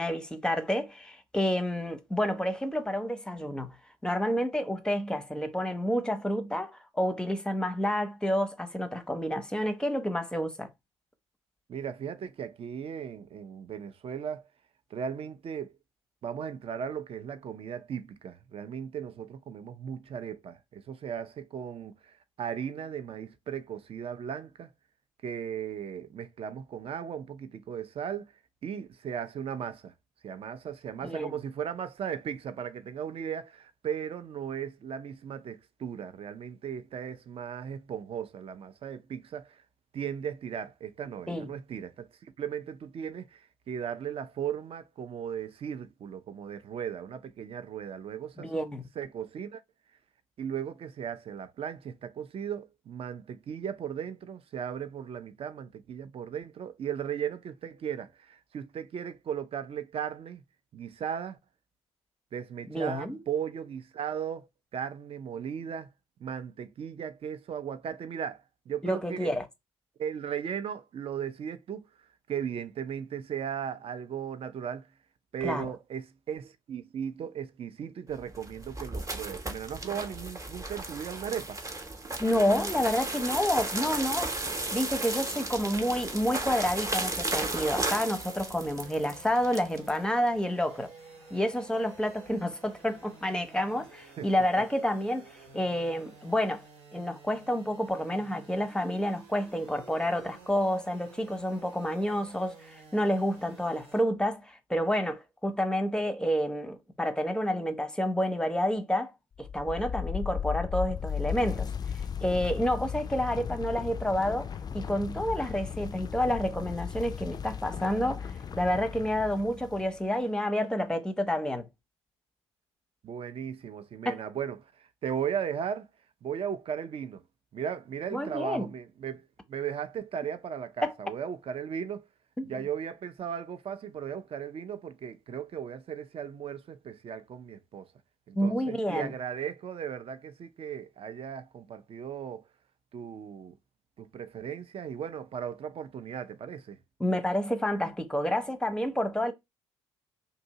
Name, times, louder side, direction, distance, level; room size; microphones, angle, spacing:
voice 1, 0.0-3.8 4.0-10.7 31.0-31.3 41.3-41.5 48.4-48.8 62.7-63.2 68.8-69.5 75.4-75.7 82.2-84.3 84.7-90.9 91.3-95.3 95.5-96.6 96.9-109.1 109.4-111.7 112.2-121.7 124.0-124.2 128.1-128.7 130.8-130.9 132.4-132.5 138.3-139.1 147.0-149.3, equal, 5° left, 0.7 m, -29 dB
voice 2, 11.7-14.4 14.9-15.7 16.2-21.9 22.4-24.7 25.2-28.3 28.6-29.9 30.2-39.5 39.9-42.1 42.4-48.6 49.0-49.6 50.4-60.4 60.7-61.4 62.3-64.5 64.7-65.9 66.2-69.3 70.0-71.8 72.3-74.8 75.3-81.6 94.2-94.3 123.0-124.6 125.0-125.9 126.2-127.2 127.5-129.2 129.5-132.1 132.4-137.9 138.3-142.4 142.9-143.5 144.0-146.8, right 8 dB, 40° right, 0.5 m, -36 dB
sound 1, 78.2-90.0, right 2 dB, 20° right, 0.9 m, -34 dB
sound 2, 84.5-104.0, right 3 dB, 80° right, 1.4 m, -52 dB
sound 3, 109.4-120.2, left 7 dB, 30° left, 0.3 m, -36 dB
2.7 x 2.6 x 3.9 m
figure-of-eight pair, 50°, 15 cm